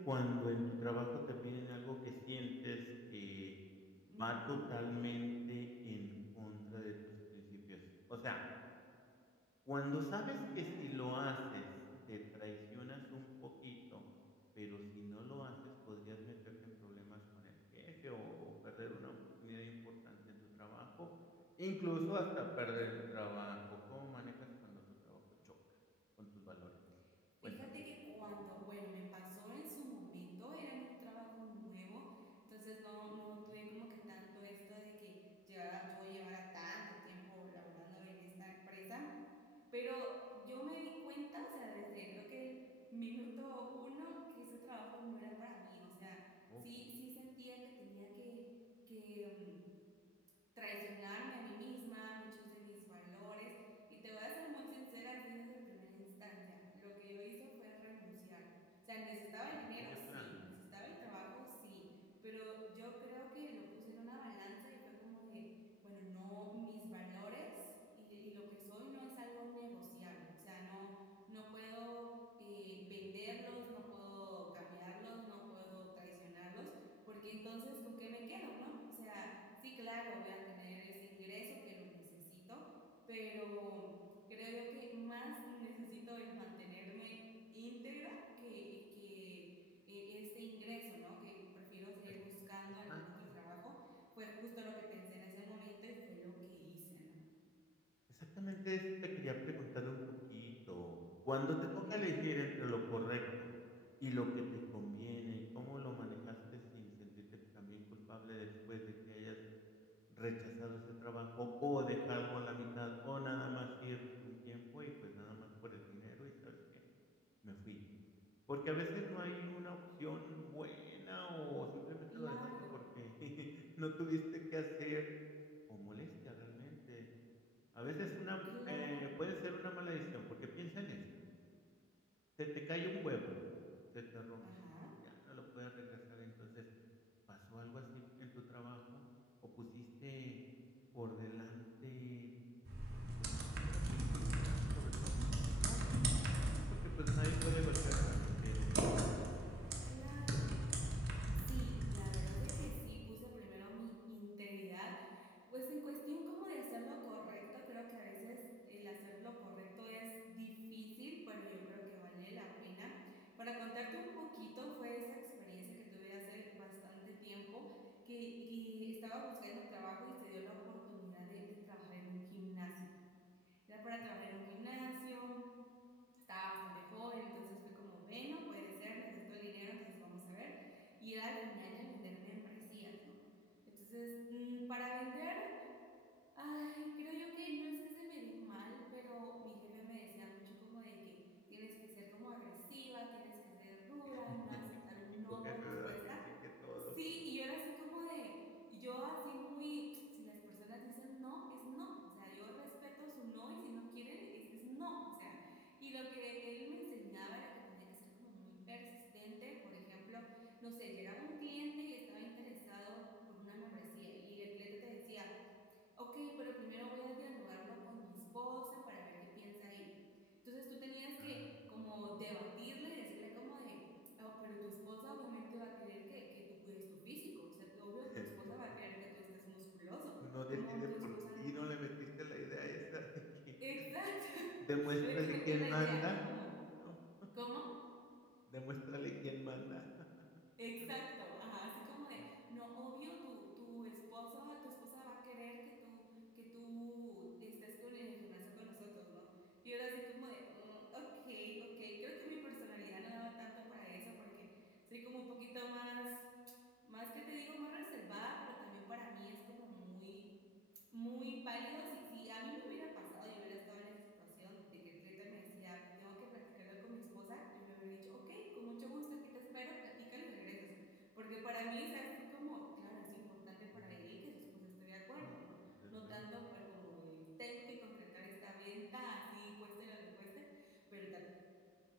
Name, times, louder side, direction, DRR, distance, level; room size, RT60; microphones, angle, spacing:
voice 1, 0.0-2.8 3.1-3.5 4.1-6.9 7.3-7.8 8.1-8.4 9.7-11.7 12.1-14.0 14.6-16.3 16.6-19.1 19.4-21.1 21.6-25.2 25.4-25.5 26.2-26.7 27.4-27.5 46.5-46.7 60.1-60.4 92.9-93.0 98.1-100.0 100.3-101.0 101.2-103.5 104.0-107.1 107.5-109.4 110.1-116.6 117.4-117.8 118.5-122.5 122.9-125.0 125.7-127.1 127.7-130.2 130.6-131.0 132.4-133.3 133.9-134.5 135.0-136.6 137.3-137.8 138.2-139.0 139.6-140.4 140.9-142.3 143.2-146.0 146.3-149.2 151.1-151.3 195.4-195.9 196.6-196.9 221.2-221.3 228.1-228.3 230.2-233.1 233.5-233.6 234.7-236.2 236.8-237.0 238.5-239.9 273.7-273.9 275.2-275.3 275.8-276.2, left 1 dB, 15° left, 2 dB, 0.6 m, -45 dB
voice 2, 4.1-4.6 10.5-10.8 22.4-22.8 27.4-35.2 35.5-39.1 39.7-42.6 42.9-48.5 48.9-49.6 50.6-58.5 58.9-61.8 62.2-65.4 65.8-67.5 67.9-70.9 71.3-72.1 72.4-82.6 83.1-83.9 84.3-87.2 87.5-97.2 101.6-102.0 122.1-122.7 128.5-129.1 134.4-134.9 149.8-150.5 151.1-172.9 173.5-175.4 176.3-183.2 183.7-185.7 186.3-191.2 191.5-196.2 196.9-198.3 198.7-199.9 200.1-207.9 208.1-215.3 215.9-219.9 220.4-223.8 224.2-230.2 230.5-231.6 233.6-234.5 234.8-236.5 237.3-237.7 240.6-246.1 246.3-256.2 256.9-260.2 260.9-275.5 275.9-281.2, right 1 dB, 20° right, -4 dB, 1.3 m, -51 dB
sound 1, 142.7-152.7, right 1 dB, 55° right, 0.9 m, -39 dB
sound 2, 145.0-146.1, equal, 60° left, 1.3 m, -57 dB
7.0 x 5.0 x 4.4 m, 2.3 s
head